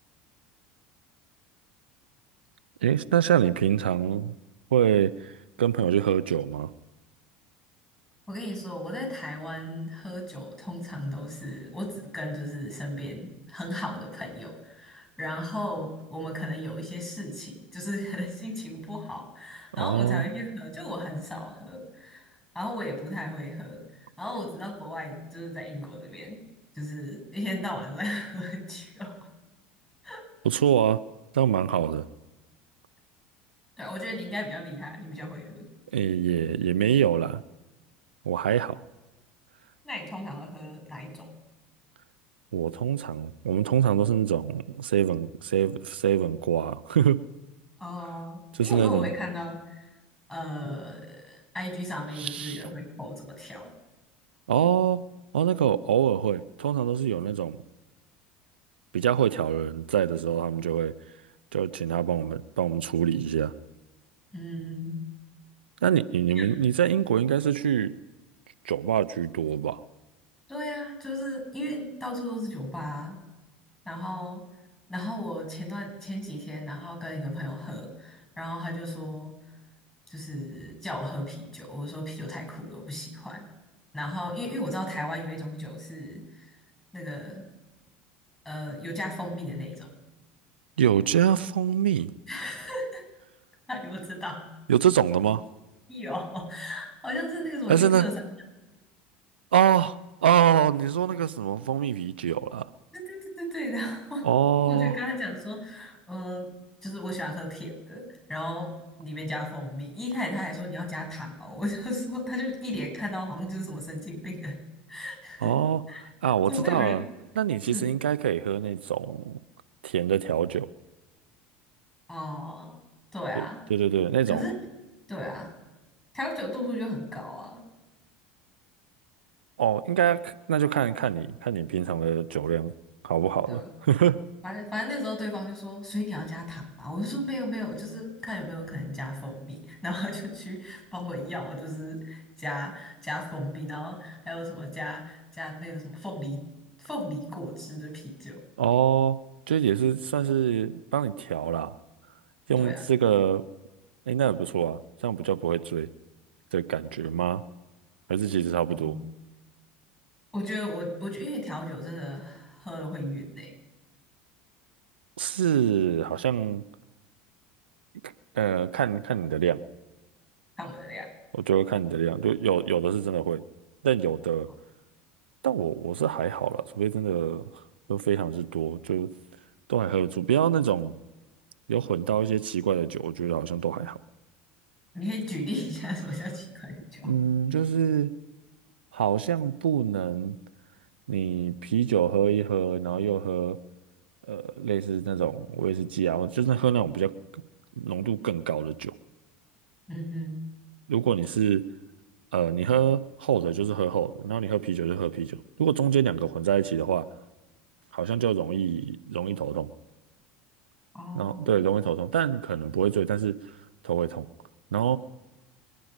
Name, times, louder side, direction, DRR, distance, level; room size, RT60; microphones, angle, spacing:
voice 1, 2.8-4.3 4.7-5.3 5.6-6.7 19.8-20.2 30.4-31.0 31.3-32.1 35.9-37.4 38.3-38.8 42.5-47.2 48.5-49.1 52.2-52.6 54.5-55.0 55.3-57.6 58.9-60.9 61.5-63.5 65.8-67.9 68.6-69.8 90.8-92.1 94.7-95.4 97.7-98.1 99.5-102.7 104.2-105.0 115.4-117.0 117.4-119.4 119.8-120.7 123.4-123.5 123.7-124.4 129.6-132.7 133.0-133.6 133.9-134.2 148.6-149.2 149.5-151.8 152.5-153.4 154.1-155.9 156.5-157.4 158.1-158.9 165.2-166.6 168.0-169.6 171.3-173.4 173.8-174.5 175.4-177.5 177.9-179.1 179.7-180.9 181.7-184.0 187.0-188.1 188.9-190.4 191.1-193.6 194.3-197.4 197.8-198.9 200.9-201.6 202.3-207.1 207.9-209.7 211.1-213.4 213.8-214.3 214.7-215.0, right 10 dB, 90° right, 14 dB, 0.5 m, -25 dB
voice 2, 8.3-22.3 22.5-26.4 26.7-29.2 30.0-30.3 33.8-35.7 39.8-41.3 47.8-49.9 50.3-53.7 64.3-65.1 66.3-66.6 70.5-73.2 73.8-74.4 74.9-79.4 80.1-83.5 83.9-86.5 86.9-87.5 88.4-89.9 92.3-93.0 93.7-94.5 95.9-98.2 102.9-104.3 104.7-106.5 106.8-108.7 109.0-114.6 114.9-115.6 115.9-116.1 116.5-117.0 117.7-117.9 122.1-122.8 123.1-123.6 124.3-124.6 125.1-125.5 126.1-127.7 133.5-133.6 134.4-146.4 146.8-148.4 152.6-152.8 158.7-159.0 160.3-163.5 170.6-171.1 184.9-187.2 199.9-200.4 210.9-211.5, left 1 dB, 10° left, 3 dB, 7.6 m, -35 dB
26.5 x 10.0 x 5.2 m, 1.1 s
hypercardioid pair, 75°, 5 cm